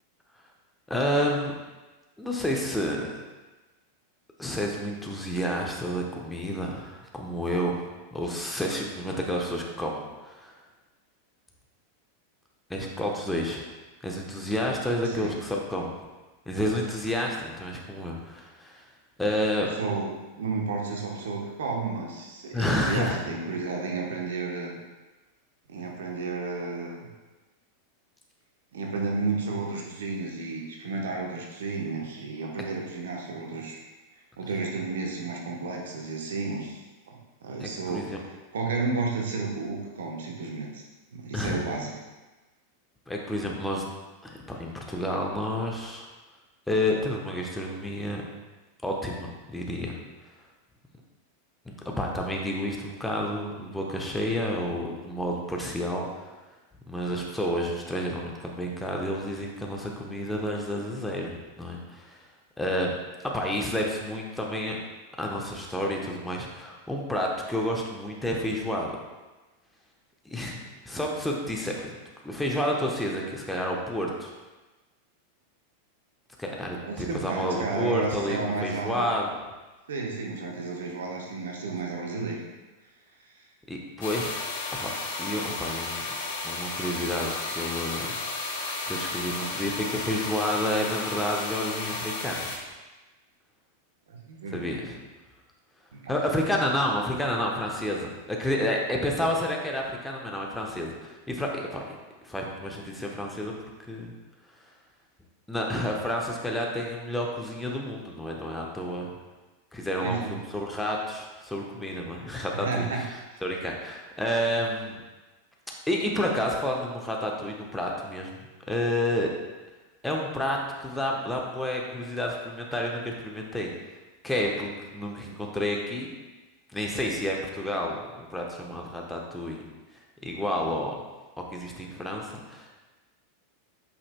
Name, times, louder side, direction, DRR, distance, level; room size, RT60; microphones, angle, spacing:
voice 1, 0.9-1.5 2.2-3.2 4.4-10.5 12.7-13.7 14.0-15.9 16.5-18.8 19.2-19.7 22.5-23.2 37.6-38.2 41.3-41.6 43.1-43.8 44.2-46.1 46.7-48.2 48.8-50.0 51.6-56.3 56.9-62.2 62.6-62.9 63.3-64.8 65.2-68.9 70.2-70.6 70.8-71.9 72.2-74.3 76.4-79.3 83.7-84.3 84.7-86.0 86.4-88.1 88.9-92.5 94.5-95.0 96.1-101.8 102.2-103.5 103.9-104.1 105.5-109.1 109.7-112.9 113.4-115.0 115.9-118.3 118.7-119.3 120.0-123.7 124.2-126.1 126.7-129.6 130.2-130.9 131.4-132.7, left 1 dB, 5° left, -1 dB, 1.0 m, -30 dB
voice 2, 15.0-15.4 19.8-24.7 25.7-27.1 28.7-33.8 34.4-36.8 37.1-38.3 38.5-40.8 41.1-41.9 76.8-79.1 79.9-82.4 83.2-83.4 94.1-94.7 95.9-96.2 110.0-110.3 112.5-113.0 113.3-113.4, right 4 dB, 60° right, 0 dB, 1.0 m, -32 dB
sound 1, 84.0-92.6, left 3 dB, 60° left, 1.2 m, -33 dB
8.5 x 5.4 x 2.2 m, 1.2 s
figure-of-eight pair, 90°, 0 cm